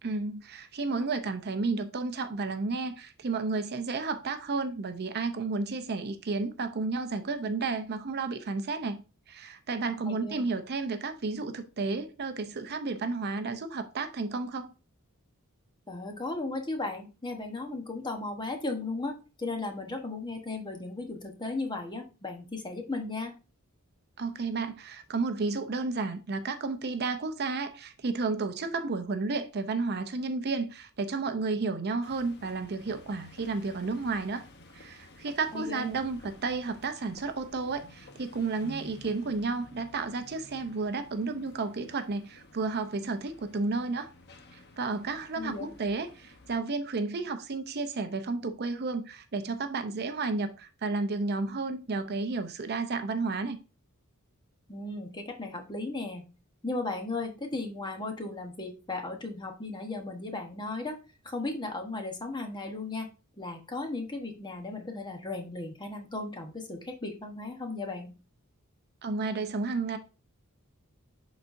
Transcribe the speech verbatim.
Ừm, khi mỗi người cảm thấy mình được tôn trọng và lắng nghe thì mọi người sẽ dễ hợp tác hơn, bởi vì ai cũng muốn chia sẻ ý kiến và cùng nhau giải quyết vấn đề mà không lo bị phán xét này. Vậy bạn có Hay muốn tìm nha. hiểu thêm về các ví dụ thực tế nơi cái sự khác biệt văn hóa đã giúp hợp tác thành công không? Trời ơi, có luôn á chứ bạn. Nghe bạn nói mình cũng tò mò quá chừng luôn á. Cho nên là mình rất là muốn nghe thêm về những ví dụ thực tế như vậy á. Bạn chia sẻ giúp mình nha. Ok bạn, có một ví dụ đơn giản là các công ty đa quốc gia ấy thì thường tổ chức các buổi huấn luyện về văn hóa cho nhân viên để cho mọi người hiểu nhau hơn và làm việc hiệu quả khi làm việc ở nước ngoài nữa. Khi các quốc Hay gia ghê. Đông và Tây hợp tác sản xuất ô tô ấy, thì cùng lắng nghe ý kiến của nhau đã tạo ra chiếc xe vừa đáp ứng được nhu cầu kỹ thuật này, vừa hợp với sở thích của từng nơi nữa. Và ở các lớp Hay học quốc vậy? tế ấy, giáo viên khuyến khích học sinh chia sẻ về phong tục quê hương để cho các bạn dễ hòa nhập và làm việc nhóm hơn nhờ cái hiểu sự đa dạng văn hóa này. Ừm, cái cách này hợp lý nè. Nhưng mà bạn ơi, thế thì ngoài môi trường làm việc và ở trường học như nãy giờ mình với bạn nói đó, không biết là ở ngoài đời sống hàng ngày luôn nha, là có những cái việc nào để mình có thể là rèn luyện khả năng tôn trọng cái sự khác biệt văn hóa không vậy bạn? Ở ngoài đời sống hàng ngày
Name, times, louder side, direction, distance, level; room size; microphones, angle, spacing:
voice 1, 0.0-14.7 24.2-34.4 34.7-44.1 44.5-53.6 69.0-70.0, right 3 dB, 50° right, 0.6 m, -32 dB
voice 2, 10.1-10.5 15.9-23.3 35.5-36.0 45.4-45.7 54.7-56.2 56.6-61.0 61.2-63.1 63.4-68.1, left 2 dB, 20° left, 1.1 m, -36 dB
sound 1, 32.0-46.5, left 1 dB, 50° left, 1.0 m, -53 dB
10.5 x 4.1 x 2.6 m
head